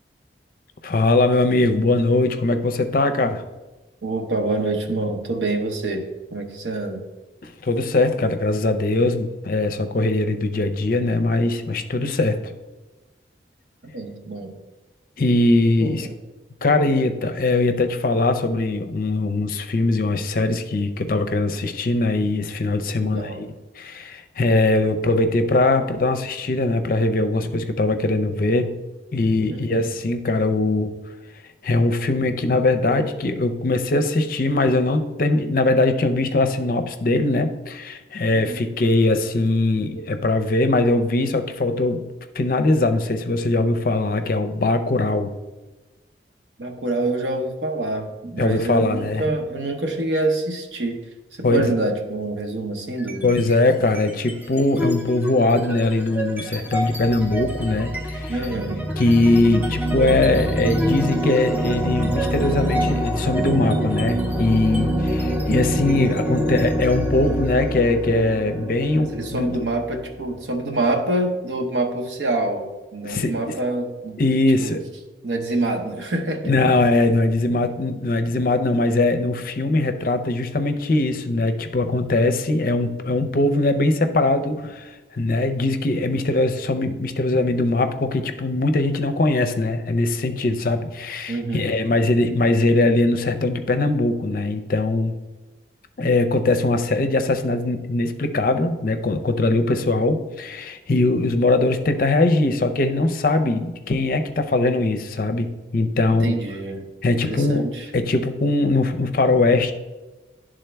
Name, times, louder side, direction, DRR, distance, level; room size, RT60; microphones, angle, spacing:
voice 1, 0.8-3.4 7.4-12.5 15.2-16.1 16.6-28.7 29.1-30.9 31.6-42.0 42.3-45.3 48.4-49.2 51.4-51.7 53.2-58.4 59.0-69.7 73.0-73.3 74.2-74.8 76.5-95.2 96.0-106.4 107.0-107.6 107.9-109.7, left 2 dB, 50° left, 7 dB, 0.5 m, -21 dB
voice 2, 4.0-6.0 6.3-7.0 13.9-14.5 15.8-16.1 23.0-23.5 29.5-29.9 38.3-38.6 46.6-51.0 51.5-53.4 58.3-58.8 69.0-72.7 72.9-74.2 74.6-74.7 75.2-76.5 91.3-91.7 106.1-106.9 107.2-107.8, right 2 dB, 90° right, 3 dB, 1.0 m, -26 dB
sound 1, 53.0-53.5 53.9-70.5, equal, 10° right, 0.5 m, -26 dB
11.0 x 3.7 x 3.3 m, 1.1 s
head